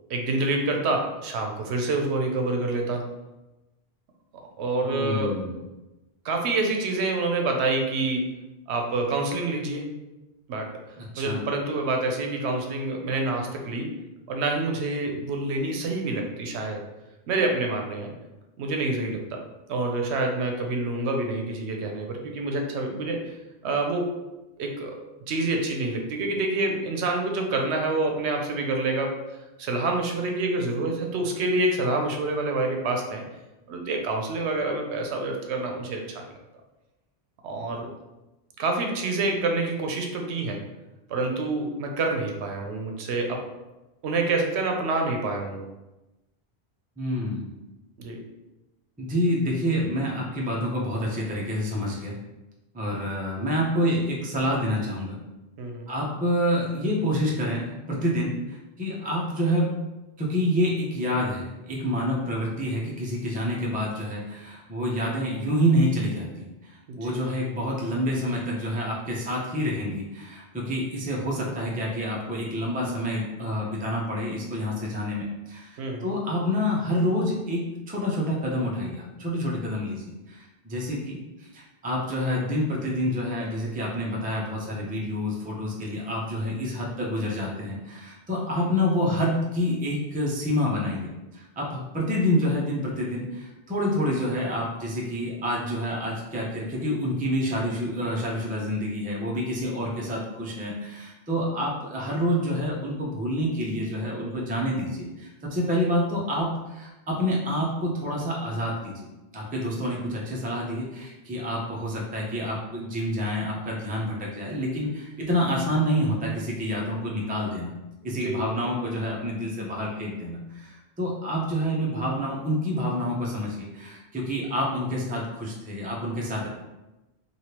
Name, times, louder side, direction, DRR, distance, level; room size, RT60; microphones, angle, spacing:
voice 1, 0.1-3.0 4.6-5.3 6.2-8.2 8.7-9.9 10.5-10.7 11.2-13.9 14.3-16.8 17.3-18.1 18.6-19.4 19.7-23.3 23.6-24.1 24.6-25.0 25.3-29.1 29.6-33.2 33.7-36.2 37.4-37.9 38.6-40.6 41.1-43.4 44.0-45.6 48.0-48.2 55.6-55.9 66.9-67.2 75.8-76.1 118.1-118.4, right 2 dB, 85° right, 2 dB, 0.9 m, -27 dB
voice 2, 4.8-5.6 11.0-11.4 47.0-47.5 49.0-52.2 52.7-55.2 55.9-59.7 60.2-109.1 109.3-117.7 118.0-126.5, equal, 15° right, -3 dB, 0.3 m, -28 dB
3.2 x 2.5 x 2.9 m, 1.0 s
omnidirectional pair, 1.1 m